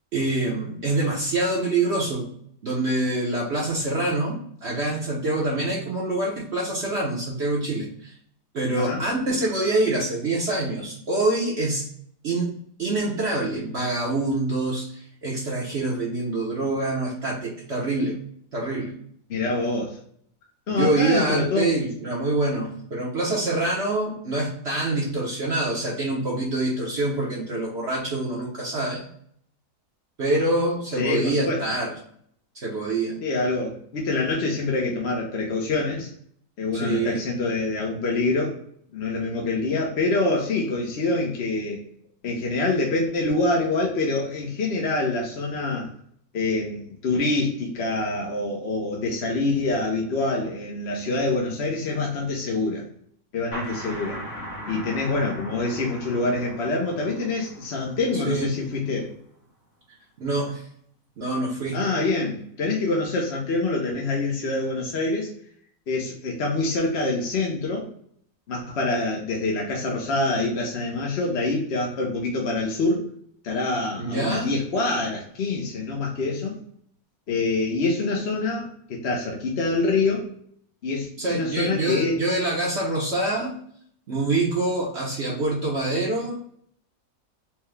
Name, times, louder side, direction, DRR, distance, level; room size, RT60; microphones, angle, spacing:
voice 1, 0.1-2.3 2.6-8.1 8.5-11.9 12.2-12.5 12.8-18.2 18.5-18.9 20.7-29.1 30.2-31.9 32.5-33.2 36.7-37.2 58.1-58.6 60.2-60.6 61.2-61.8 74.0-74.5 81.2-83.6 84.1-86.4, right 2 dB, 50° right, -4 dB, 1.0 m, -25 dB
voice 2, 19.3-20.0 20.7-21.7 31.0-31.6 33.2-36.1 36.6-38.6 38.9-41.8 42.2-45.9 46.3-52.8 53.3-54.2 54.7-59.1 61.7-65.3 65.9-67.9 68.5-73.0 73.4-76.6 77.3-80.3 80.8-82.2, left 3 dB, 50° left, -1 dB, 1.0 m, -25 dB
sound 1, 53.5-58.9, equal, 90° left, 1.9 m, -39 dB
4.6 x 2.2 x 3.2 m, 0.63 s
omnidirectional pair, 1.6 m